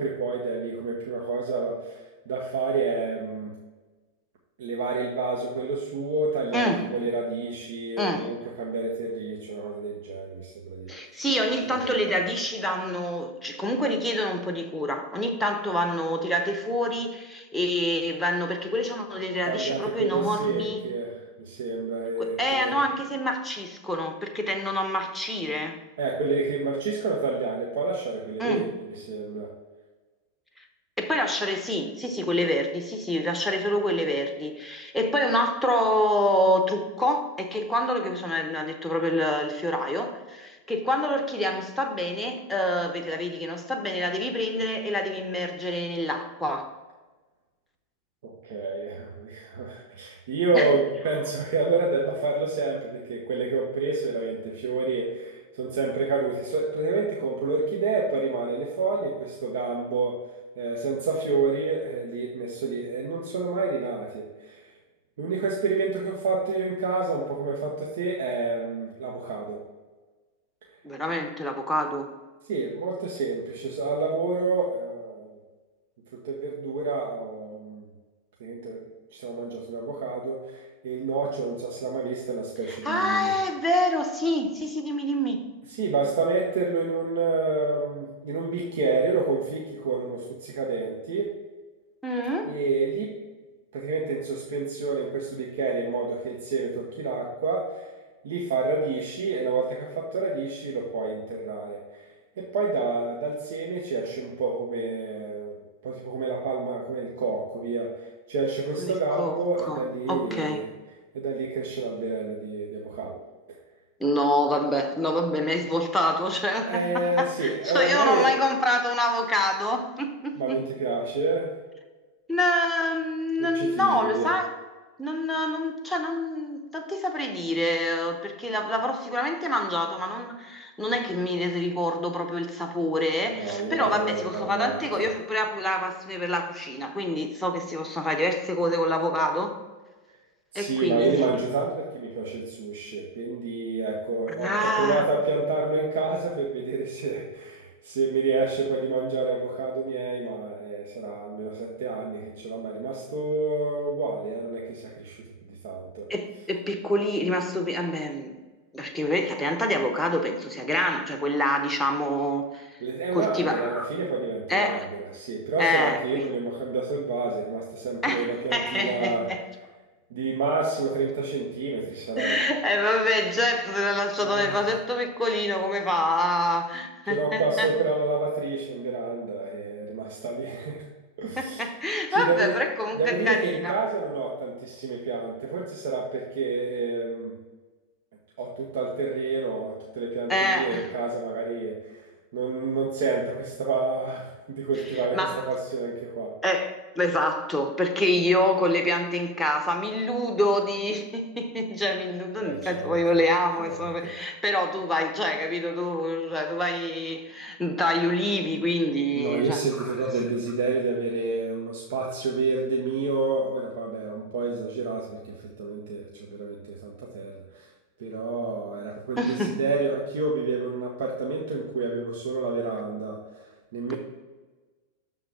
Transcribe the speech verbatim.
E poi da lì come prima cosa da fare è mh, levare il vaso quello suo, tagliare tipo Mm, le radici e mm. comunque cambiare terriccio, una cosa del genere, mi sembra di, Sì, ogni di tanto le capire. radici vanno, cioè, comunque richiedono un po' di cura, ogni tanto vanno tirate fuori e vanno, perché quelle sono delle radici Tagliate proprio pure enormi. secche, mi sembra, Que- e Eh, no, anche che... se marciscono, perché tendono a marcire. Eh, quelle che marciscono tagliare, e poi lasciare quelle verdi, Mm. mi sembra. E poi lasciare, sì, sì, sì, quelle verdi, sì, sì, lasciare solo quelle verdi. E poi un altro trucco è che quando, che questo me l'ha detto proprio il, il fioraio, che quando l'orchidea non sta bene, eh, vedi, la vedi che non sta bene, la devi prendere e la devi immergere nell'acqua. Ok, io penso che allora debba farlo sempre perché quelle che ho preso, veramente fiori, sono sempre caduti. So- praticamente compro l'orchidea e poi rimane le foglie, questo gambo eh, senza fiori eh, lì, messo lì e non sono mai rinati. L'unico esperimento che ho fatto io in casa, un po' come hai fatto te, è mm, l'avocado. Veramente l'avocado? Sì, è molto semplice. So- Al lavoro, eh, in frutta e verdura, ho, mh, praticamente ci siamo mangiati un avocado e il noce, non so se l'hai mai vista, è una specie di... Ah, è vero, sì, sì, sì, dimmi, dimmi. Sì, basta metterlo in un, ehm, in un bicchiere, lo conficchi con uno stuzzicadenti Mm? e lì praticamente in sospensione in questo bicchiere in modo che il seme tocchi l'acqua, lì fa radici e una volta che ha fatto radici lo puoi interrare. E poi da- dal seme ci esce un po' come, un po' tipo come la palma, come il cocco, via. Ci esce Come questo il gambo e da cocco, ok. lì, e da lì cresce l'alberello di, di avocado. No, vabbè, no, vabbè, mi hai svoltato, cioè, Eh sì, cioè io non ho mai ormai, comprato un avocado. ma non ti piace? No, Non ci no, no, fidi, lo via. sai, non, non- cioè, non- non ti saprei dire, eh, perché l'av- l'avrò sicuramente mangiato, ma non, non è che mi ne ricordo proprio il sapore, No, però vabbè, si io possono fare tante cose, io ho veramente... pure la, la passione per la cucina, quindi so che si possono fare diverse cose con l'avocado, e Sì, ma io quindi li mangio sì. tanto perché mi piace il sushi, quindi ecco, ho, ho provato a Ah, piantarlo in casa per vedere se, se mi riesce poi di mangiare avocado miei, ma eh, sarà almeno sette anni che ce l'ho, ma è rimasto uguale, eh, non è che sia cresciuto più di tanto. è, è piccolino, è rimasto, pi- vabbè, perché la pianta di avocado penso sia grande, cioè quella, diciamo, Le- È un albero, alla coltivata. fine poi diventa un Eh, albero, sì, però sarà che io non eh. mi ho cambiato il vaso, è rimasta sempre una piantina di massimo trenta centimetri, sarà. E vabbè, certo, se l'ha lasciato nel Eh. vasetto piccolino, come fa? Ce l'ho qua sopra la lavatrice in veranda e è rimasta lì. Sì, devo, Vabbè, però è devo comunque dire che in carina. casa non ho tantissime piante, forse sarà perché ehm, ho tutto al terreno, ho tutte le piante lì e in Eh, casa magari non, non sento questa di coltivare questa ma passione anche qua. eh, esatto, perché io con le piante in casa mi illudo di, cioè mi illudo, Eh nel senso poi io certo, le amo, e sono- ovviamente. però tu vai, cioè, capito, tu, cioè, tu vai tra gli ulivi, No, quindi, io ho cioè. sentito proprio il desiderio di avere uno spazio verde mio, ora vabbè, è un po' esagerato perché effettivamente c'è veramente tanta terra, però era proprio il desiderio, che io vivevo in un appartamento in cui avevo solo la veranda, nemmeno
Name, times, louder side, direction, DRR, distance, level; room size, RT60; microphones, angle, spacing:
voice 1, 0.0-3.5 4.6-11.2 11.6-12.2 19.4-22.8 26.0-29.5 48.2-60.2 60.6-64.7 65.2-69.6 72.5-75.4 76.1-77.9 78.4-78.8 79.1-83.3 85.8-91.3 92.4-93.1 93.7-97.9 98.2-102.1 102.4-110.7 111.1-113.2 113.5-113.6 116.6-118.3 120.4-121.5 123.4-124.3 133.3-135.1 140.5-156.1 162.8-169.3 170.1-172.4 174.2-174.6 177.1-180.8 181.2-181.7 182.1-182.5 182.9-187.3 188.4-192.0 192.3-196.3 202.4-203.2 203.6-204.1 209.1-217.7 218.0-223.4 223.7-224.0, right 4 dB, 60° right, -2 dB, 0.9 m, -29 dB
voice 2, 6.5-6.9 8.0-8.3 10.9-20.8 22.2-25.8 28.4-28.6 31.0-46.7 50.5-50.7 70.8-72.1 82.7-85.4 92.0-92.5 108.8-109.8 110.1-110.6 114.0-120.6 122.3-124.5 125.0-139.6 140.5-141.3 144.3-145.1 156.1-158.4 158.7-162.7 163.1-163.9 164.5-164.9 165.6-166.0 168.0-169.4 172.2-177.7 181.4-183.7 190.3-190.9 195.1-195.4 196.4-209.9 219.2-219.6 223.9-224.0, left 1 dB, 5° left, 3 dB, 0.9 m, -26 dB
6.7 x 3.7 x 5.9 m, 1.2 s
figure-of-eight pair, 90°, 0 cm